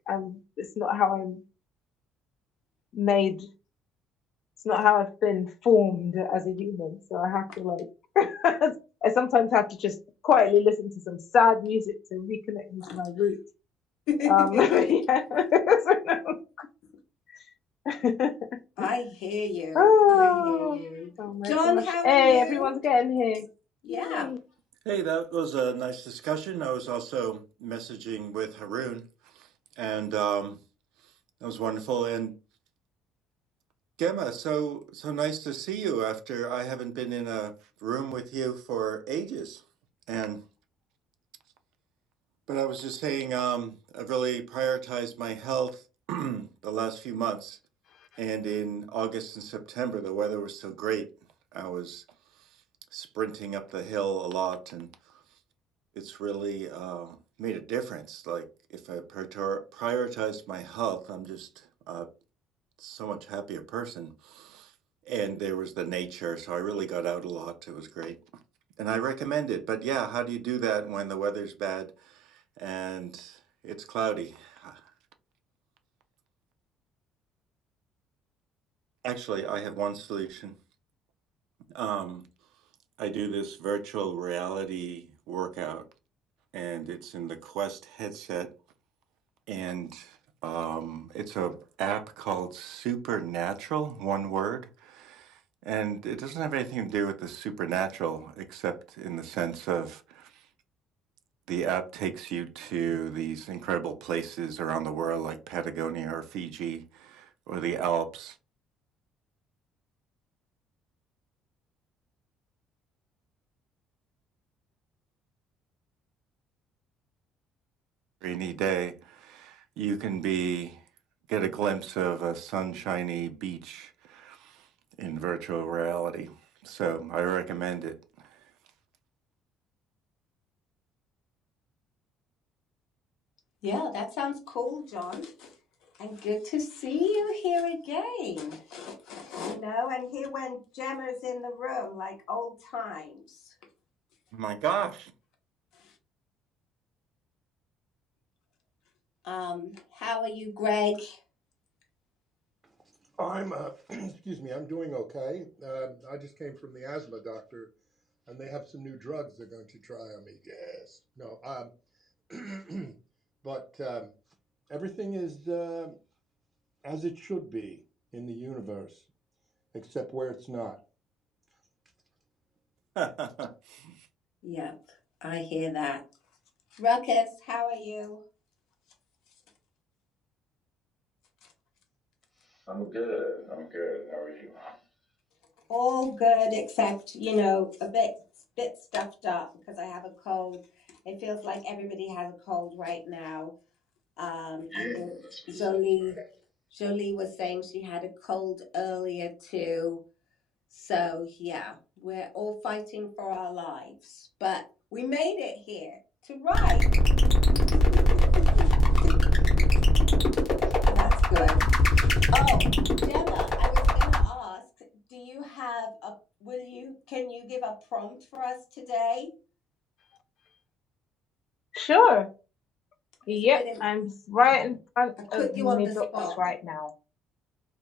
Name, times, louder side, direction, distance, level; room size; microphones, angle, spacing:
voice 1, 0.1-1.4 2.9-3.5 4.6-7.9 8.2-10.0 10.2-13.4 14.3-16.7 17.9-18.5 18.8-18.9 19.7-20.8 21.2-23.5 23.9-24.4 221.7-222.3 223.3-226.1 226.4-226.9, left 7 dB, 60° left, 0.3 m, -24 dB
voice 2, 14.1-14.8 18.8-21.1 21.4-22.7 23.8-24.3 133.6-135.5 136.0-143.4 149.2-151.2 174.4-174.7 175.2-176.0 176.7-178.2 185.7-188.1 188.6-189.5 189.8-190.6 191.0-193.5 194.2-195.2 195.5-196.2 196.7-200.0 200.8-204.6 204.9-206.0 206.2-206.9 207.5-209.1 210.8-212.7 213.0-214.6 215.1-216.1 216.4-219.3 223.5-223.8 225.3-226.5, left 5 dB, 80° left, 0.7 m, -31 dB
voice 3, 24.9-29.1 29.4-29.5 29.8-30.6 31.4-32.4 34.0-37.5 37.8-39.6 40.1-40.4 42.5-45.8 46.1-47.6 48.2-51.1 51.5-52.0 52.9-54.9 56.0-58.5 58.7-61.5 61.9-62.1 62.8-64.7 65.1-68.2 68.8-71.9 72.6-74.8 79.0-80.5 81.7-82.3 83.0-85.8 86.5-88.5 89.5-90.2 90.4-95.3 95.7-100.3 101.5-108.3 118.2-120.8 121.3-124.6 125.0-126.3 126.6-128.0 144.3-145.1 173.0-173.9, right 8 dB, 85° right, 0.4 m, -32 dB
voice 4, 153.2-157.7 158.3-161.7 162.3-162.9 163.4-164.1 164.7-166.0 166.8-167.8 168.1-169.0 169.7-170.8, right 3 dB, 20° right, 0.4 m, -38 dB
voice 5, 182.7-184.7 194.7-195.7 196.2-196.3, left 1 dB, 15° left, 0.7 m, -36 dB
sound 1, 206.5-214.2, left 1 dB, 45° left, 0.8 m, -20 dB
2.3 x 2.1 x 3.0 m
cardioid pair, 105°, 0 cm